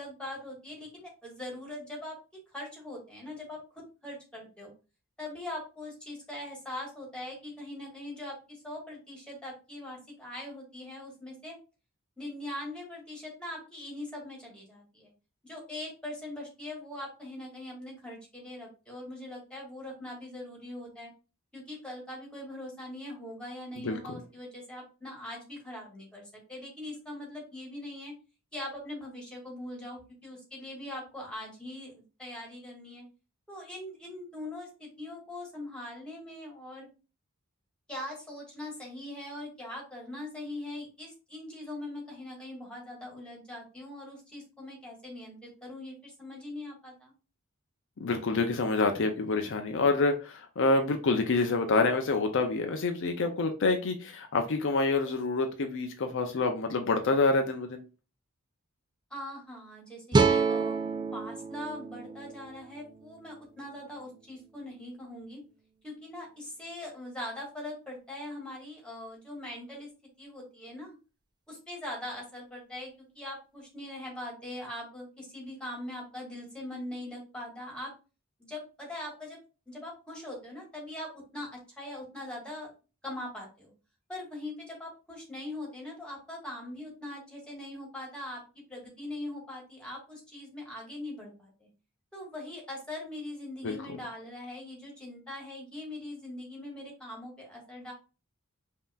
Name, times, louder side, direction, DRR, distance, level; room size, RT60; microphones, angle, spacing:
voice 1, 0.0-2.2 2.5-4.7 5.2-11.6 12.2-15.1 15.4-21.1 21.5-28.1 28.5-33.0 33.5-36.9 37.9-47.1 59.1-60.8 61.1-65.4 65.8-69.9 70.2-70.9 71.5-77.9 78.5-79.4 79.7-82.7 83.0-83.7 84.1-91.7 92.1-97.9, left 1 dB, 5° left, -2 dB, 1.6 m, -42 dB
voice 2, 23.8-24.2 48.0-57.8 93.6-93.8, left 3 dB, 60° left, 5 dB, 0.5 m, -27 dB
A Bar thin strs, 60.1-63.3, right 4 dB, 20° right, 0.3 m, -28 dB
5.4 x 2.8 x 2.3 m, 0.33 s
head